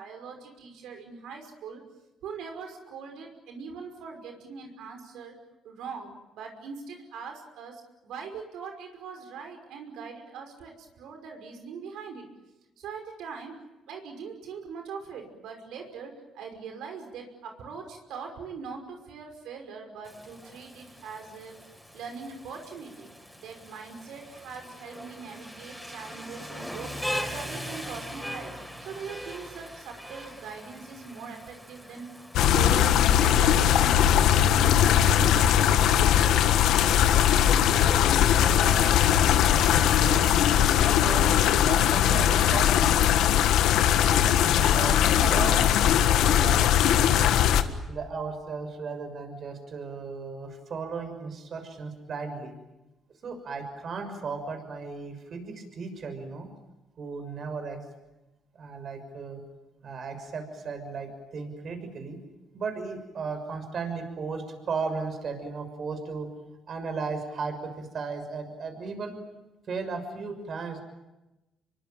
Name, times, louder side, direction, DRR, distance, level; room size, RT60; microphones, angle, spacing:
voice 1, 0.0-1.8 2.2-5.3 5.6-12.3 12.8-13.6 13.9-21.7 21.9-23.1 23.4-26.9 27.3-28.6 28.8-32.1 32.5-35.5, right 5 dB, 85° right, 4 dB, 5.6 m, -41 dB
Rain, 20.0-35.2, equal, ahead, 5.3 m, -41 dB
sound 1, 32.3-47.6, left 10 dB, 85° left, 1.5 m, -20 dB
voice 2, 37.7-40.3 40.9-42.9 43.8-46.7 47.9-52.6 53.2-56.5 57.0-57.8 58.5-59.4 59.8-62.2 62.5-66.3 66.7-69.2 69.7-70.8, right 4 dB, 55° right, 7 dB, 6.4 m, -36 dB
27.0 x 23.5 x 9.2 m, 1.0 s
cardioid pair, 90°, 0 cm